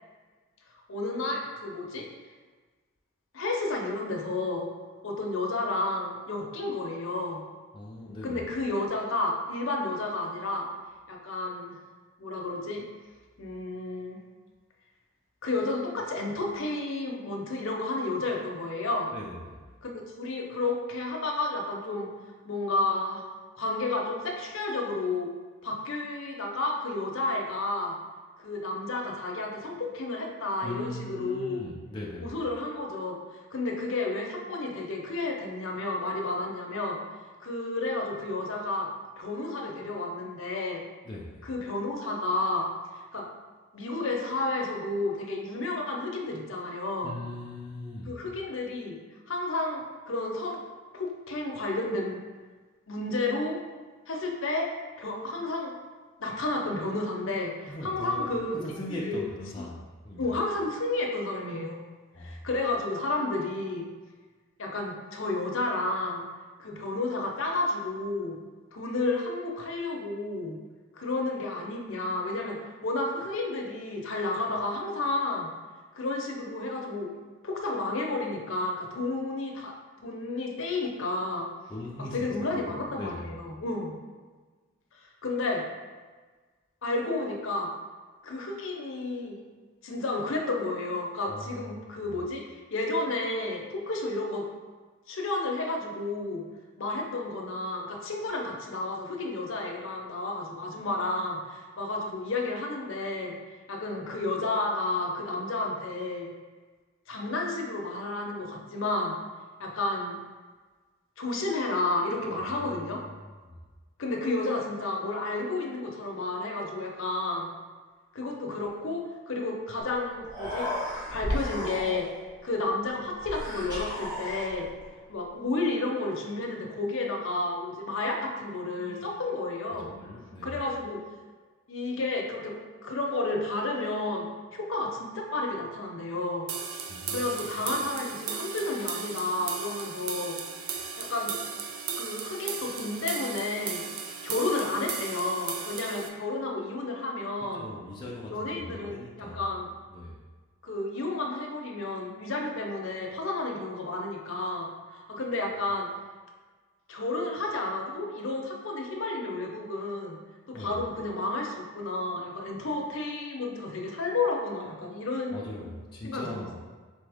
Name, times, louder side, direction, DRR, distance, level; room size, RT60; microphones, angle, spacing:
voice 1, 0.9-2.1 3.3-4.7 5.0-7.4 8.2-10.7 11.1-11.8 12.2-12.9 13.4-14.2 15.4-19.1 19.8-22.1 22.4-23.3 23.6-25.3 25.6-28.0 28.4-31.7 32.2-37.0 37.4-38.9 39.2-40.8 41.4-43.3 43.7-47.1 48.1-49.0 49.3-50.6 50.9-52.2 52.9-53.6 54.1-54.7 55.0-55.7 56.2-59.3 60.2-61.8 62.2-63.9 64.6-66.2 66.6-68.4 68.7-70.6 70.9-75.5 75.9-77.1 77.4-79.7 80.0-81.5 82.0-83.9 84.9-85.6 86.8-87.7 88.2-89.4 89.8-94.4 95.1-96.4 96.8-103.4 103.7-106.3 107.1-109.2 109.6-110.2 111.2-113.0 114.0-117.5 118.1-120.7 121.1-122.1 122.4-124.7 125.1-129.9 130.4-131.0 131.7-134.3 134.5-136.5 137.1-140.4 140.7-141.3 141.9-143.8 144.2-147.7 148.3-149.7 150.6-155.9 156.9-160.2 160.5-165.7 166.0-166.6, left 2 dB, 60° left, 1 dB, 0.6 m, -31 dB
voice 2, 7.7-8.4 19.1-19.6 30.6-32.3 41.0-41.5 47.0-48.2 57.7-60.4 62.1-62.5 81.7-83.3 91.3-91.8 113.4-113.5 128.8-129.2 129.9-130.6 136.9-137.3 140.8-141.0 147.5-149.5 149.9-150.2 160.5-160.8 165.3-166.6, left 1 dB, 20° left, -4 dB, 0.4 m, -40 dB
Human voice, 120.2-122.3 123.2-124.9, equal, 20° right, 1.3 m, -34 dB
sound 1, 136.5-146.1, right 6 dB, 75° right, 0.5 m, -36 dB
4.1 x 3.4 x 3.4 m, 1.4 s
head